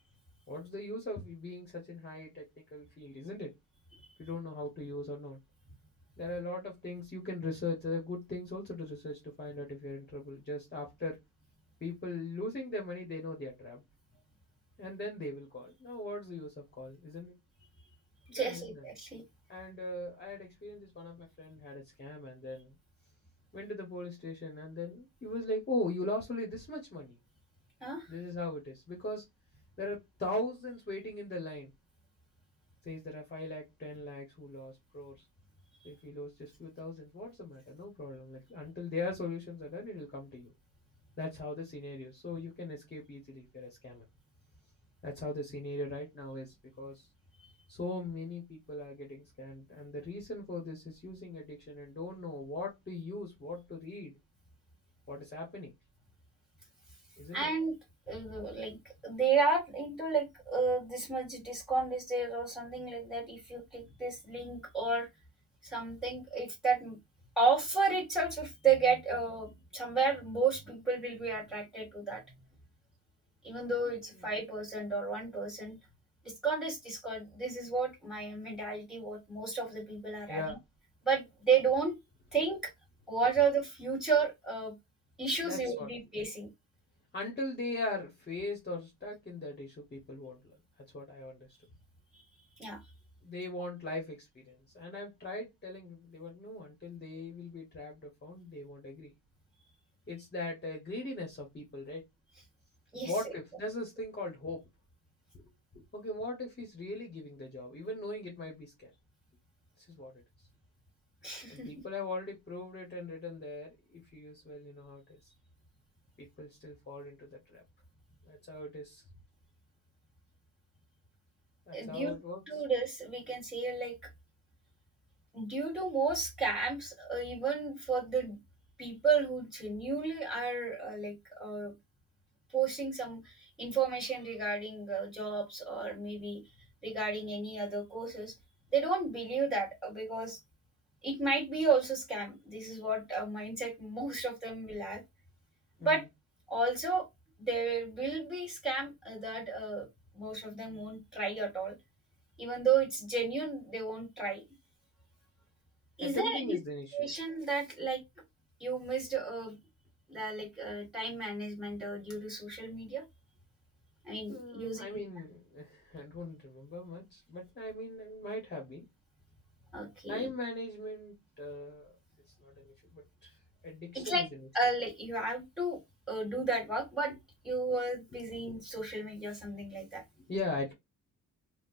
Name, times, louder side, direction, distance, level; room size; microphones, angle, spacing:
voice 1, 0.5-3.5 4.2-5.4 6.2-11.2 11.8-13.8 14.8-17.3 18.3-18.8 19.5-22.8 23.5-27.2 28.1-29.2 29.8-31.7 32.8-35.2 35.8-40.5 41.2-44.0 45.0-47.1 47.7-54.1 55.1-55.7 57.2-57.5 73.9-74.0 80.3-80.6 85.4-85.9 87.1-90.5 90.9-91.5 93.2-99.1 100.1-102.0 103.0-104.7 105.3-105.4 105.9-108.9 109.8-110.2 111.5-115.0 116.2-117.6 118.2-119.0 121.7-122.6 145.8-146.0 156.0-157.1 164.3-168.9 170.1-171.9 172.4-173.3 173.6-174.4 178.4-178.6 180.2-180.7, left 2 dB, 30° left, 1.2 m, -40 dB
voice 2, 18.3-19.2 27.8-28.1 35.8-35.9 57.3-57.7 58.1-58.8 59.0-65.1 65.6-67.0 67.4-72.2 73.4-75.8 76.2-80.5 81.0-81.9 82.3-82.7 83.1-84.7 85.2-86.5 92.1-92.2 92.6-92.8 102.9-103.3 111.2-111.7 121.7-122.2 122.5-124.1 125.3-128.4 128.8-131.7 132.5-136.4 136.8-138.3 138.7-140.4 141.0-145.0 145.8-146.0 146.5-147.1 147.4-149.9 150.1-151.7 152.4-154.4 156.0-156.6 156.9-158.0 158.6-159.6 160.1-163.0 164.0-164.9 169.7-170.3 173.9-174.3 174.5-175.8 176.1-177.1 177.4-180.0, right 4 dB, ahead, 1.9 m, -33 dB
4.3 x 2.4 x 2.5 m
cardioid pair, 140°, 34 cm